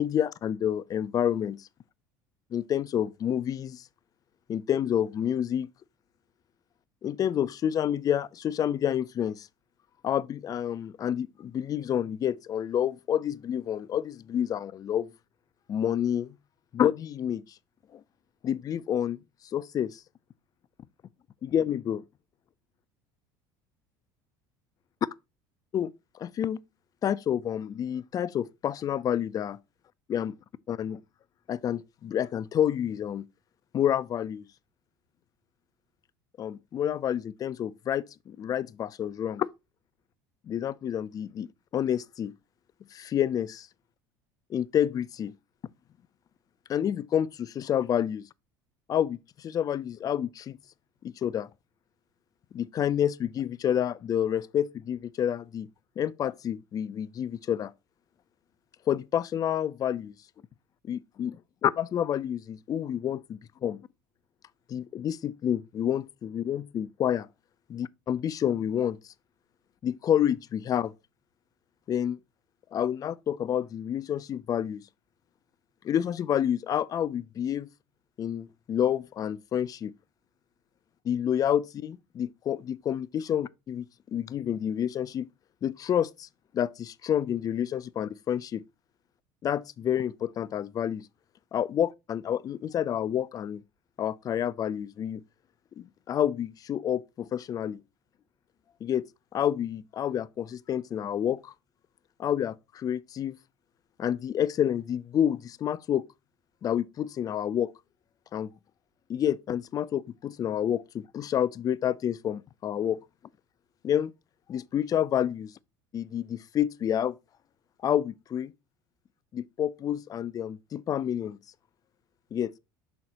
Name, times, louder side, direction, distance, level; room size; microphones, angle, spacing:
voice 1, 0.0-1.7 2.5-3.8 4.5-5.7 7.0-9.5 10.0-15.1 15.7-16.3 16.7-17.6 17.9-18.0 18.4-19.2 19.5-20.0 21.4-22.0 25.7-26.6 27.0-29.6 30.1-30.4 30.7-31.0 31.5-33.3 33.7-34.5 36.4-39.5 40.5-42.3 42.9-43.7 44.5-45.3 46.7-48.2 48.9-50.6 51.0-51.5 52.5-55.7 56.0-57.7 58.9-60.1 60.9-61.4 61.6-63.8 64.7-67.3 67.7-69.1 69.8-70.9 71.9-72.2 72.7-74.8 75.8-77.7 78.2-79.9 81.0-85.3 85.6-86.3 86.5-88.6 89.4-91.1 91.5-93.6 94.0-95.2 95.8-97.8 98.8-99.0 99.3-101.5 102.2-103.4 104.0-106.0 106.6-107.7 108.3-108.5 109.1-113.0 113.8-114.1 114.5-115.5 115.9-117.1 117.8-118.5 119.3-121.4 122.3-122.5, left 9 dB, 35° left, 0.4 m, -29 dB
6.2 x 3.8 x 4.1 m
hypercardioid pair, 85°, 11 cm